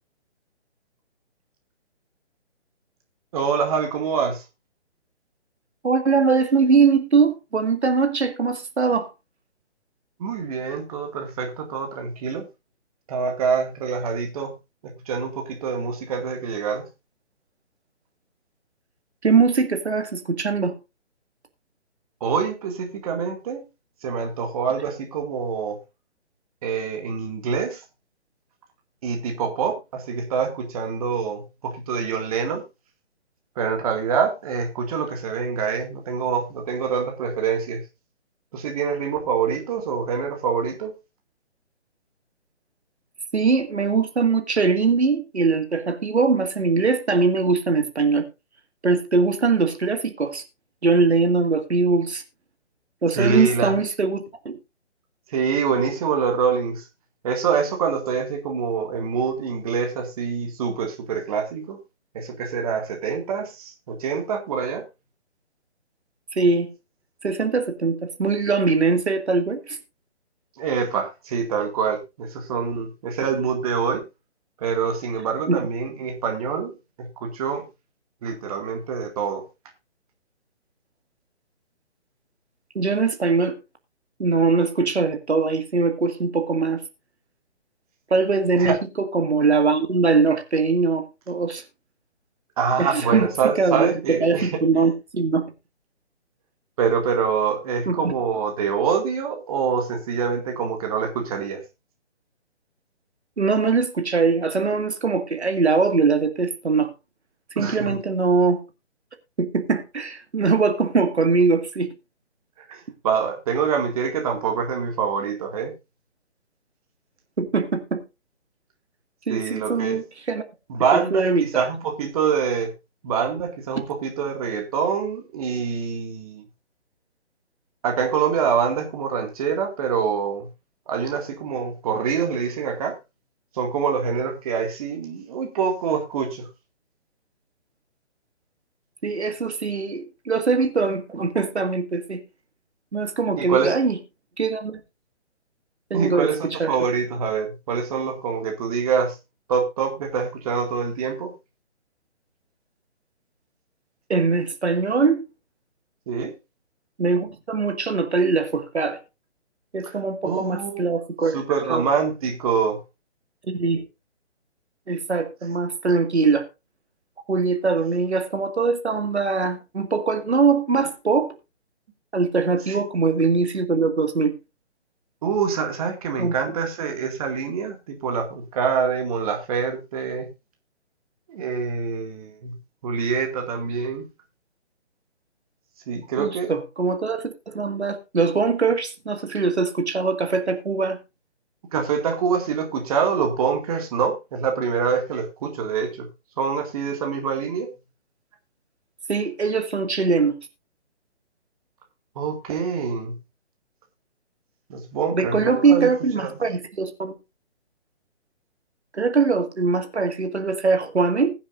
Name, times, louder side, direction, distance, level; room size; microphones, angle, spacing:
voice 1, 3.3-4.4 10.2-12.4 13.1-14.5 15.1-16.8 22.2-23.6 24.0-25.8 26.6-27.8 29.0-32.6 33.6-37.8 38.5-40.9 53.2-53.7 55.3-56.9 57.2-61.8 62.1-64.8 70.6-74.0 74.6-76.7 77.0-77.6 78.2-79.4 88.5-88.7 92.6-94.6 96.8-101.6 107.6-107.8 112.7-115.7 119.3-120.0 120.7-122.7 123.0-126.4 127.8-130.5 130.9-133.0 133.5-136.5 143.3-143.7 145.9-149.1 149.5-151.3 156.1-156.3 160.2-160.8 161.3-162.8 175.2-180.3 181.3-182.5 182.8-184.0 185.9-186.5 191.7-196.1 196.4-197.7 202.2-203.1 204.7-205.9 206.2-206.3, right 6 dB, 30° right, 2.2 m, -25 dB
voice 2, 5.8-9.1 19.2-20.7 43.3-48.3 48.8-50.4 50.8-52.2 53.0-54.6 66.3-66.7 67.2-69.8 75.5-75.6 82.8-83.6 84.2-86.8 88.1-91.6 92.8-93.3 93.6-95.4 97.9-98.1 103.4-106.9 107.6-108.6 109.4-111.9 117.4-118.0 119.3-120.5 120.9-121.7 139.0-142.2 142.9-144.0 144.4-144.8 145.9-146.7 154.1-155.2 157.0-159.0 159.7-161.4 161.7-161.8 163.5-163.8 164.9-166.5 167.3-171.3 172.1-174.3 176.2-176.3 186.2-191.0 199.1-200.3 205.1-207.1 208.9-211.3, right 4 dB, 70° right, 2.0 m, -22 dB
20.5 x 7.3 x 2.6 m
figure-of-eight pair, 140°, 35 cm